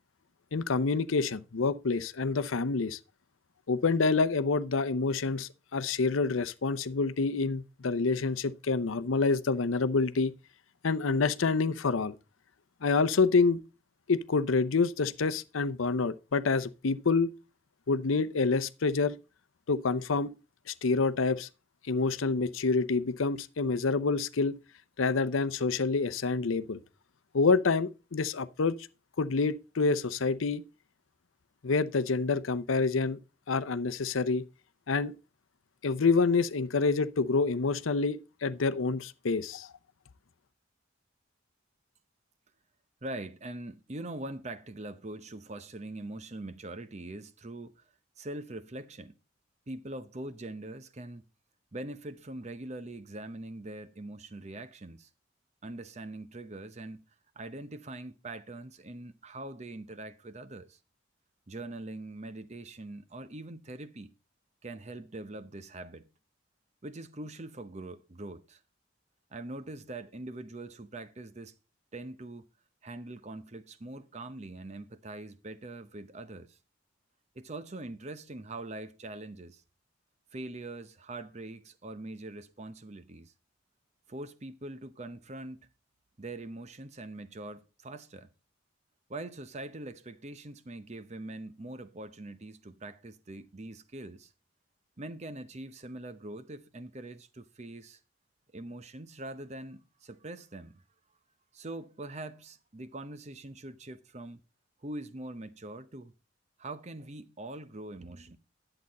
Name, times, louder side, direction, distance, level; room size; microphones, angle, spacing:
voice 1, 0.5-3.0 3.7-10.3 10.8-12.1 12.8-13.6 14.1-17.3 17.9-19.2 19.7-20.3 20.7-21.5 21.8-24.6 25.0-26.8 27.3-28.8 29.2-30.6 31.6-33.2 33.5-34.4 34.9-35.1 35.8-39.7, left 4 dB, 85° left, 0.7 m, -27 dB
voice 2, 43.0-47.9 48.2-49.2 49.7-51.3 51.7-55.1 55.6-57.0 57.3-60.8 61.5-64.1 64.6-66.1 66.8-68.6 69.3-71.5 71.9-72.4 72.8-76.6 77.3-79.6 80.3-83.3 84.1-85.7 86.2-88.3 89.1-94.3 95.0-98.0 98.5-100.8 101.5-104.4 104.8-106.1 106.6-108.4, right 2 dB, 35° right, 0.7 m, -43 dB
11.0 x 7.9 x 4.1 m
head